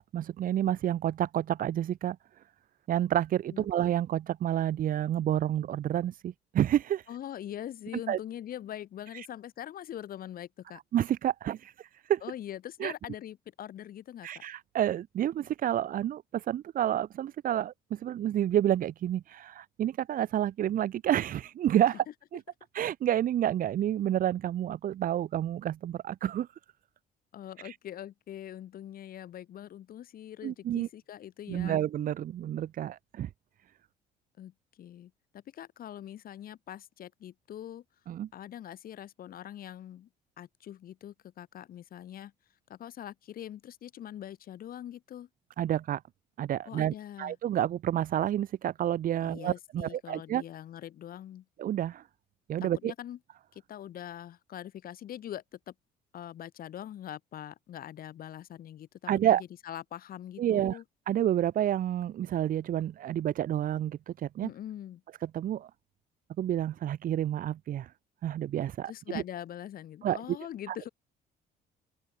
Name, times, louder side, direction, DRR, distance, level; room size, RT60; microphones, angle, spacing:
voice 1, 0.0-2.2 2.9-7.1 8.1-8.2 9.1-9.3 10.9-12.2 12.8-12.9 14.2-22.0 22.3-22.4 22.7-26.5 27.6-27.7 30.4-30.9 31.5-33.3 38.1-38.3 45.6-46.0 46.4-50.4 51.6-52.0 52.5-52.9 59.1-59.4 60.4-60.8 61.1-64.5 65.2-65.7 66.4-67.9 68.2-69.2 70.0-70.4 70.7-70.8, right 11 dB, 55° right, 1.3 m, -29 dB
voice 2, 7.1-10.8 12.2-14.4 27.3-31.8 34.4-37.8 38.3-40.1 40.4-42.3 42.7-45.3 46.7-47.4 49.2-51.5 52.6-53.2 53.5-55.7 56.1-60.8 64.4-65.0 68.9-70.9, left 11 dB, 60° left, 7.1 m, -43 dB
open air
cardioid pair, 110°, 17 cm